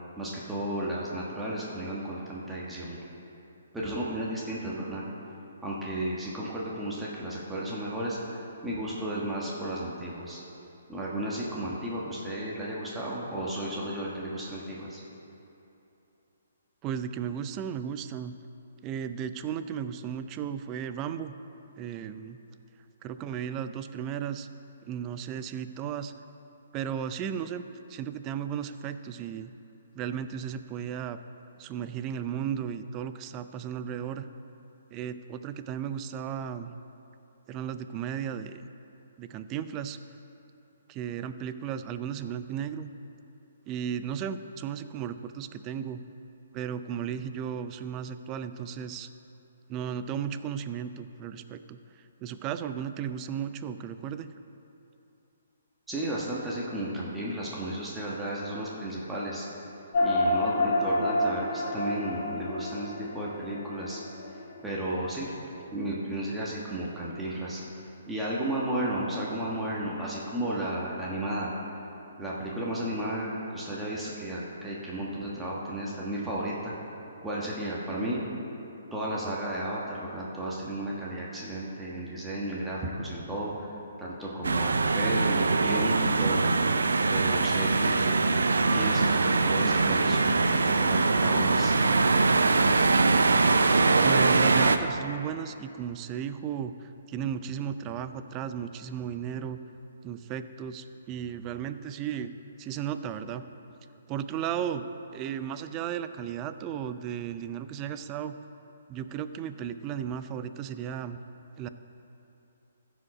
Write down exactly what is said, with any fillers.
más que todo las naturales que no iban con tanta edición. Pero son opiniones distintas, ¿verdad? Aunque sí concuerdo con usted que las actuales son mejores, mi gusto es más por las antiguas. ¿Alguna así como antigua que a usted le haya gustado o soy solo yo el que le gustan antiguas? Pues de que me gustan, me gustan. Eh, de hecho, una que me gustó mucho fue Rambo. Eh, Creo que me vi las dos primeras, no sé si vi todas, pero sí, no sé, siento que tenía muy buenos efectos y realmente usted se podía sumergir en el mundo y todo lo que estaba pasando alrededor. Eh, otra que también me gustaba eran las de comedia de, de Cantinflas, que eran películas, algunas en blanco y negro, y no sé, son así como recuerdos que tengo, pero como le dije, yo soy más actual, entonces no, no tengo mucho conocimiento al respecto. De su caso, alguna que le guste mucho o que recuerde. Sí, bastante así como Cantinflas, como dice usted, ¿verdad? Esas son las principales. Y no es bonito, ¿verdad? Saber que a usted también le gustan ese tipo de películas. Pero sí, mi opinión sería así como Cantinflas. Y algo más moderno, vamos a algo más moderno, así como la, la animada. La película más animada que usted haya visto, que, ya- que, que un montón de trabajo tiene esta, es mi favorita. ¿Cuál sería? Para mí, toda la saga de Avatar, ¿verdad? Todas tienen una calidad excelente en diseño, en gráficos, en todo, tanto como en papel, en guión, en todo. Pero usted, ¿qué, qué piensa de todo esto? ¿Cuáles son las Pues las de Avatar son muy buenas y como usted dijo, tienen muchísimo trabajo atrás, muchísimo dinero, efectos y realmente sí, sí se nota, ¿verdad? Por otro lado, eh, más allá de la calidad o del dinero que se haya gastado, yo creo que mi película animada favorita sería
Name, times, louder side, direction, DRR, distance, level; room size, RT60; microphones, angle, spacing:
voice 1, 0.2-3.0 3.7-5.0 5.6-10.4 10.9-15.0 55.9-59.5 60.0-64.0 64.6-65.3 65.7-67.6 68.1-71.5 72.2-76.8 77.2-78.2 78.9-83.7 84.0-86.4 87.1-88.2 88.5-91.7, right 1 dB, 10° right, -6 dB, 1.4 m, -33 dB
voice 2, 16.8-18.3 18.8-21.3 21.8-22.4 23.0-24.5 24.8-26.1 26.7-27.6 27.9-29.5 29.9-31.2 31.6-34.3 34.9-36.7 37.5-38.7 39.2-40.0 40.9-42.9 43.7-46.0 46.5-49.1 49.7-51.8 52.2-54.3 94.0-99.6 100.0-102.3 102.6-103.4 104.1-108.4 108.9-111.2 111.6-111.7, right 8 dB, 25° right, 11 dB, 0.4 m, -35 dB
sound 1, 59.9-64.7, left 1 dB, 50° left, 1.4 m, -28 dB
sound 2, 84.4-94.8, right 3 dB, 80° right, 0.5 m, -23 dB
15.0 x 5.1 x 4.8 m, 2.8 s
hypercardioid pair, 135°, 0 cm